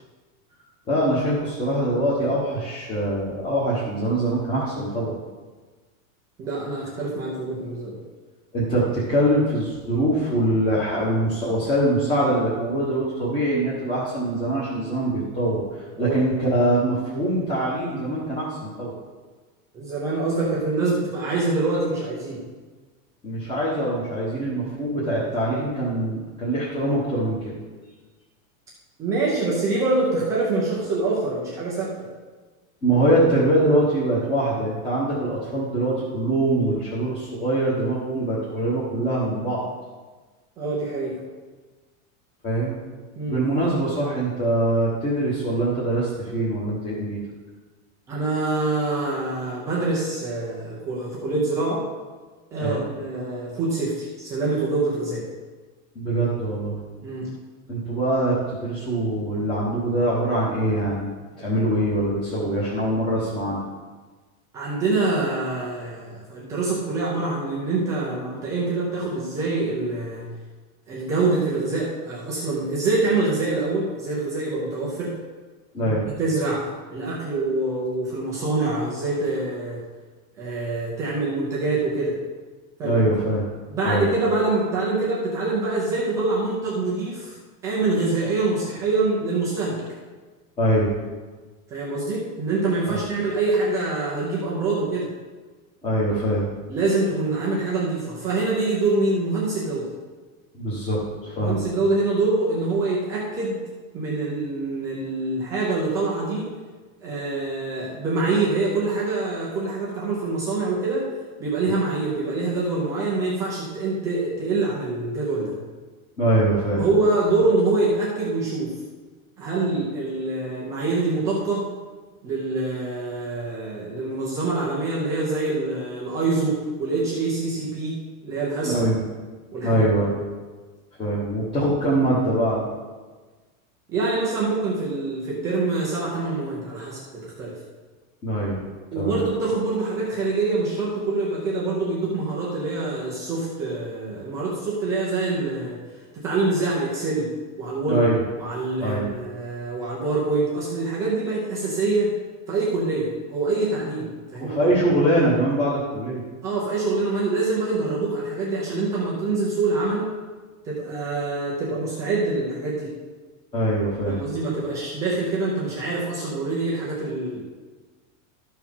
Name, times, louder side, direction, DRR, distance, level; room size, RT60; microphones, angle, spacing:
voice 1, 0.9-5.1 8.5-18.9 23.2-27.6 32.8-39.6 42.4-42.7 43.3-47.2 52.6-52.8 55.9-56.8 57.7-61.1 61.4-63.6 75.7-76.0 82.8-83.5 83.8-84.0 90.6-90.9 92.9-93.1 95.8-96.5 100.5-101.6 116.2-116.8 128.6-129.0 129.6-130.1 131.0-132.6 138.2-138.6 138.9-139.2 147.9-148.2 148.8-149.1 154.4-156.2 163.5-164.2, right 1 dB, 10° left, -8 dB, 1.2 m, -23 dB
voice 2, 6.4-7.9 16.0-16.2 19.7-22.4 29.0-32.1 40.6-41.2 43.2-43.3 48.1-51.9 52.5-55.2 57.0-57.3 64.5-70.3 70.9-75.2 75.9-79.8 80.4-82.2 82.8-83.0 83.7-87.4 87.6-89.8 91.7-95.1 96.7-99.9 101.4-103.6 103.9-106.5 107.0-111.0 111.4-115.6 116.8-118.7 119.4-121.7 122.2-128.7 129.5-129.9 133.9-137.6 138.9-145.8 146.1-147.3 147.6-148.0 148.4-152.1 152.5-154.6 156.4-160.1 160.6-162.9 164.0-167.4, right 3 dB, 10° right, -6 dB, 0.4 m, -25 dB
12.5 x 4.7 x 5.3 m, 1.3 s
supercardioid pair, 180°, 42 cm